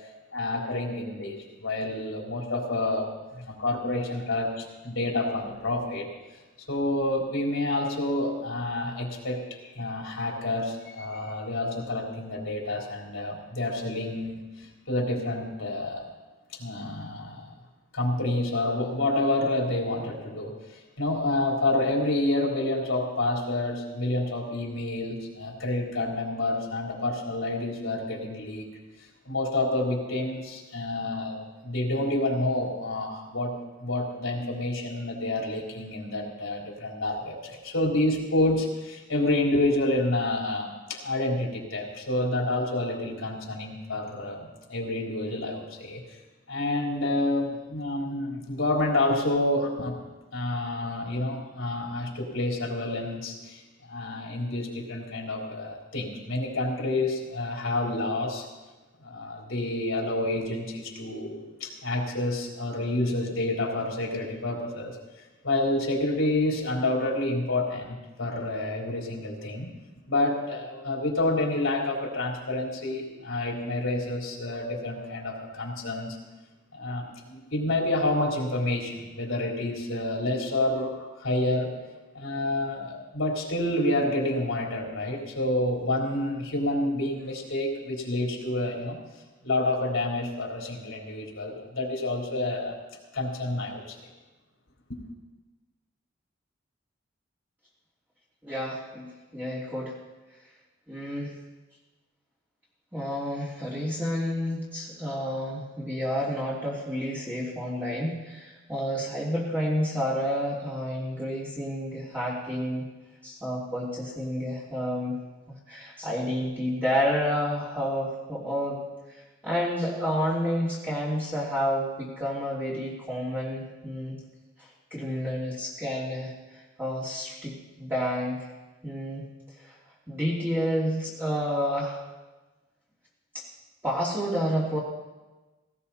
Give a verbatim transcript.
anchoring in this. While most of uh, corporation collects data for the profit, so we may also uh, expect uh, hackers. Uh, they also collecting the data and uh, they are selling to the different uh, uh, companies or wh- whatever they wanted to do. You know, uh, for every year, millions of passwords, millions of emails, uh, credit card numbers, and personal I Ds were getting leaked. Most of the victims, uh, they don't even know uh, what what the information that they are leaking in that uh, different dark website. So these puts every individual in uh, identity theft. So that also a little concerning for uh, every individual, I would say. And uh, um, government also uh, uh, you know uh, has to play surveillance uh, in these different kind of uh, things. Many countries uh, have laws. Uh, they allow agencies to access or uses data for security purposes. While security is undoubtedly important for uh, every single thing, but uh, without any lack of a transparency, uh, it may raises uh, different kind of uh, concerns. uh, it might be how much information, whether it is uh, less or higher, uh, but still we are getting monitored, right? So one human being mistake which leads to a you know lot of a damage for a single individual, that is also a concern, I would say. Yeah, yeah, good. Mm, um, reasons uh, we are not uh, fully safe online. Uh, cyber crimes are uh, uh, increasing, hacking, uh, purchasing um, identity. There, uh, uh, uh, and online scams have become a very common. Mm, criminals can uh, stick bank mm, details, uh, password or a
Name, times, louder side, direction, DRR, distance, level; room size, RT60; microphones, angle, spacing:
voice 1, 0.3-3.1 3.4-6.1 6.7-16.1 16.5-17.5 17.9-28.7 29.3-31.4 31.6-33.5 33.8-46.0 46.5-50.0 50.3-58.5 59.0-65.0 65.4-69.7 70.1-76.2 76.7-81.7 82.1-89.0 89.4-92.8 93.1-94.0 94.9-95.0, left 2 dB, 85° left, -1 dB, 3.9 m, -28 dB
voice 2, 98.4-99.1 99.3-99.9 100.9-101.4 102.9-112.8 113.2-115.2 115.7-118.8 119.1-124.2 124.6-128.5 128.8-129.2 129.6-129.7 130.1-132.0 133.8-134.8, equal, 10° right, -7 dB, 3.0 m, -30 dB
18.0 x 17.5 x 4.3 m, 1.2 s
head